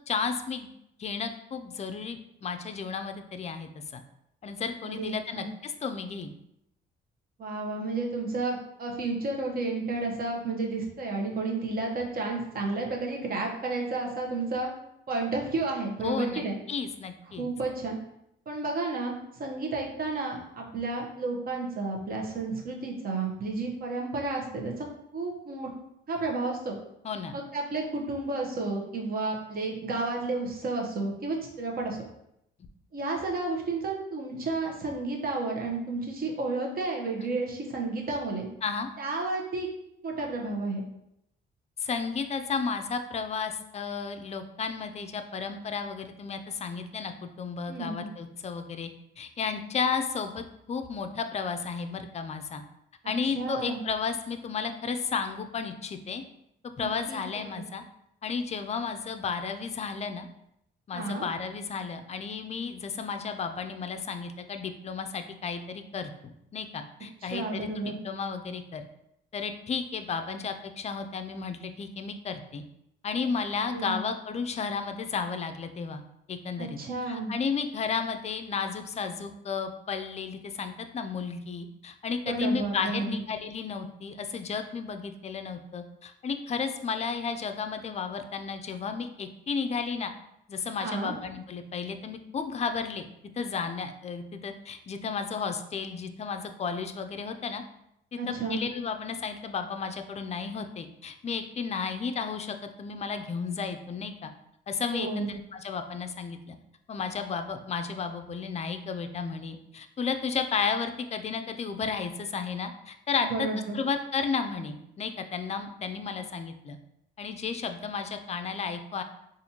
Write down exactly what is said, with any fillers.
Chance मी घेणं खूप जरुरी माझ्या जीवनामध्ये तरी आहे तसा आणि जर कोणी दिला तर हं. नक्कीच तो मी घेईल. वाह! वाह! म्हणजे तुमचं अ, फ्युचर ओरिएंटेड असं म्हणजे दिसतंय आणि कोणी दिला तर चान्स चांगल्या प्रकारे ग्रॅब करायचा असा तुमचा पॉइंट ऑफ व्ह्यू आहे. हो, बरोबर की नाही? नक्कीच, नक्कीच. खूपच छान. पण बघा ना, संगीत ऐकताना आपल्या लोकांचा, आपल्या संस्कृतीचा, आपली जी परंपरा असते त्याचा खूप मोठा प्रभाव असतो. हो ना. मग ते आपले कुटुंब असो किंवा आपले गावातले उत्सव असो किंवा चित्रपट असो. या सगळ्या गोष्टींचा तुमच्या संगीतावर आणि तुमची जी ओळख आहे वेगळी अशी संगीतामुळे, हां, हां. त्यावरती मोठा प्रभाव आहे. संगीताचा माझा प्रवास अ, लोकांमध्ये ज्या परंपरा वगैरे तुम्ही आता सांगितल्या ना, कुटुंब, हं, हं. गावातले उत्सव वगैरे यांच्यासोबत खूप मोठा प्रवास आहे बरं का माझा. आणि अच्छा. तो एक प्रवास मी तुम्हाला खरंच सांगू पण इच्छिते. तो प्रवास नक्कीच झालाय सांगा. माझा आणि जेव्हा माझं बारावी झालं ना, माझं हां. बारावी झालं आणि मी जसं माझ्या बाबांनी मला सांगितलं का डिप्लोमासाठी काहीतरी कर तू, नाही का. अच्छा. काहीतरी तू बरोबर. डिप्लोमा वगैरे कर. तर ठीक आहे, बाबांच्या अपेक्षा होत्या. मी म्हटलं, "ठीक आहे, मी करते." आणि मला हां. गावाकडून शहरामध्ये जावं लागलं तेव्हा एकंदरीत. अच्छा. आणि मी घरामध्ये नाजूक-साजूक अ, पडलेली ते सांगतात ना मुलगी आणि कधी मी बरोबर, बाहेर बरोबर. निघालेली नव्हती. असं जग मी बघितलेलं नव्हतं. आणि खरंच मला ह्या जगामध्ये वावरताना जेव्हा मी एकटी निघाली ना, जसं माझ्या हां. बाबांनी बोलले, पहिले तर मी खूप घाबरले तिथं जाण्या अ, तिथं जिथं माझं हॉस्टेल, जिथं माझं कॉलेज वगैरे होतं ना, तिथं अच्छा. पहिले मी बाबांना सांगितलं, "बाबा माझ्याकडून नाही होते. मी एकटी नाही राहू शकत. तुम्ही मला घेऊन जा इथून," नाही का. असं मी हो. एकंदरीत माझ्या बाबांना सांगितलं. मग माझ्या बाबा माझे बाबा बोलले, "नाही गं बेटा," म्हणे, "तुला तुझ्या पायावरती कधी ना कधी उभं राहायचंच आहे ना, तर आता तू बरोबर. सुरुवात कर ना," म्हणे, नाही का. त्यांना त्यांनी मला सांगितलं आणि जे शब्द माझ्या कानाला ऐकू आले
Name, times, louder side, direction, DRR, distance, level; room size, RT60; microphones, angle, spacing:
voice 1, 0.1-0.7 1.0-4.0 4.4-6.3 16.0-16.4 16.7-17.5 27.0-27.3 37.2-37.3 38.6-38.9 41.8-48.9 49.2-52.6 53.0-56.2 56.8-57.8 58.2-60.3 60.9-68.9 69.3-72.6 73.0-76.0 76.3-76.8 77.1-90.1 90.5-93.1 93.3-97.6 98.1-104.3 104.7-106.6 106.9-113.5 113.7-116.8 117.2-119.0, left 5 dB, 35° left, 7 dB, 0.4 m, -33 dB
voice 2, 4.8-5.5 7.4-14.7 15.1-16.6 17.4-18.0 18.5-24.9 25.1-25.7 26.1-26.8 27.3-32.1 32.9-38.5 39.0-39.7 40.0-40.8 47.7-48.1 53.2-53.8 56.8-57.2 60.9-61.3 67.2-68.0 73.7-74.1 76.6-77.3 82.2-83.2 90.8-91.1 98.2-98.6 104.9-105.3 113.2-113.8, right 3 dB, 50° right, 0 dB, 0.9 m, -32 dB
4.2 x 2.5 x 2.8 m, 0.79 s
cardioid pair, 90°, 20 cm